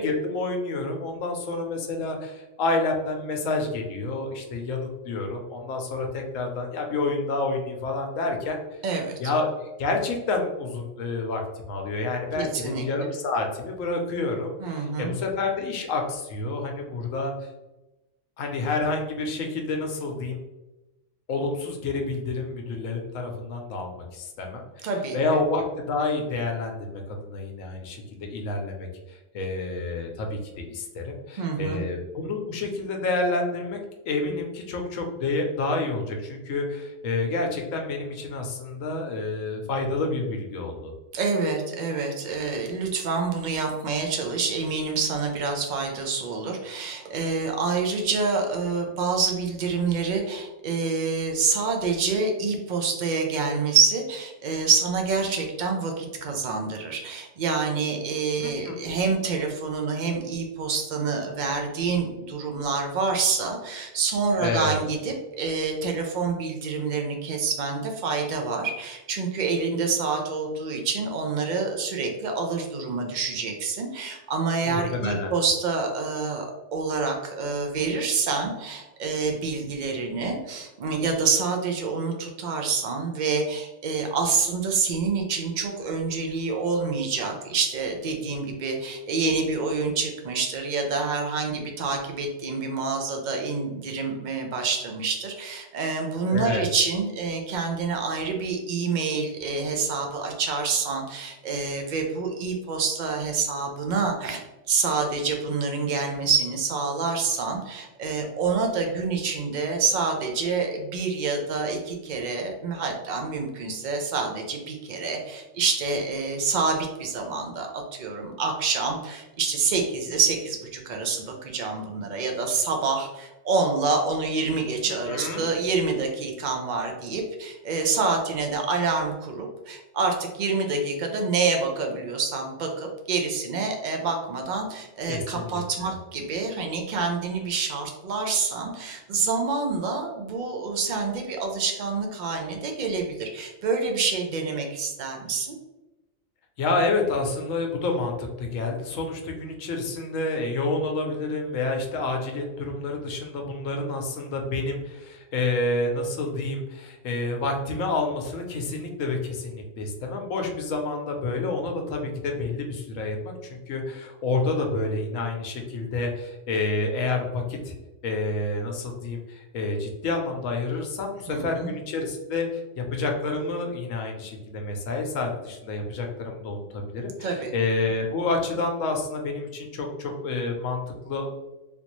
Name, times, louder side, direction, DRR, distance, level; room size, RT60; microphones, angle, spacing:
voice 1, 0.0-8.6 9.2-9.5 9.8-11.4 11.7-17.3 18.4-20.4 21.3-24.9 25.1-33.8 34.1-40.9 58.4-58.8 64.4-64.8 74.7-75.3 96.3-96.6 125.1-125.5 135.1-136.0 146.6-167.7 168.0-181.3, left 3 dB, 80° left, 3 dB, 1.0 m, -29 dB
voice 2, 8.8-9.2 12.3-12.8 14.6-15.1 24.8-25.2 31.4-31.8 41.1-76.5 76.7-104.4 104.7-145.5 171.3-171.7 177.2-177.5, right 4 dB, 55° right, 3 dB, 0.5 m, -27 dB
3.4 x 2.5 x 3.0 m, 1.0 s
omnidirectional pair, 1.4 m